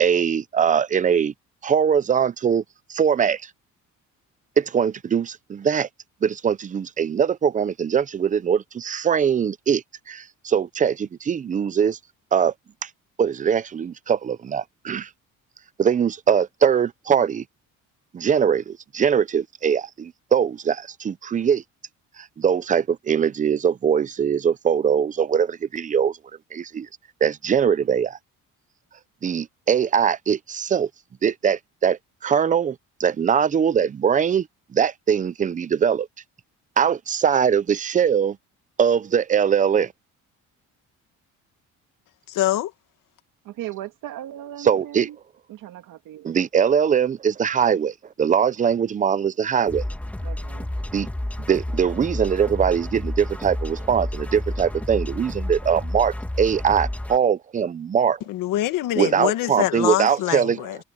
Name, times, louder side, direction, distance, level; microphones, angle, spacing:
voice 1, 0.0-1.3 1.6-2.6 2.9-3.5 4.6-5.9 6.2-12.0 12.3-12.5 12.8-12.9 13.2-15.1 15.8-17.4 18.1-21.6 22.2-26.2 26.5-26.9 27.2-28.2 29.2-30.9 31.2-34.5 34.7-36.1 36.8-38.4 38.8-39.9 44.6-45.1 46.2-49.8 50.9-51.1 51.5-58.2 59.0-60.6, right 7 dB, 25° right, 0.6 m, -22 dB
voice 2, 42.3-42.7 58.3-60.8, left 14 dB, 90° left, 1.9 m, -24 dB
voice 3, 43.4-45.2 45.5-46.3 50.2-50.8, right 13 dB, 75° right, 2.4 m, -37 dB
sound 1, 49.7-57.2, left 1 dB, 5° left, 1.5 m, -30 dB
cardioid pair, 155°, 32 cm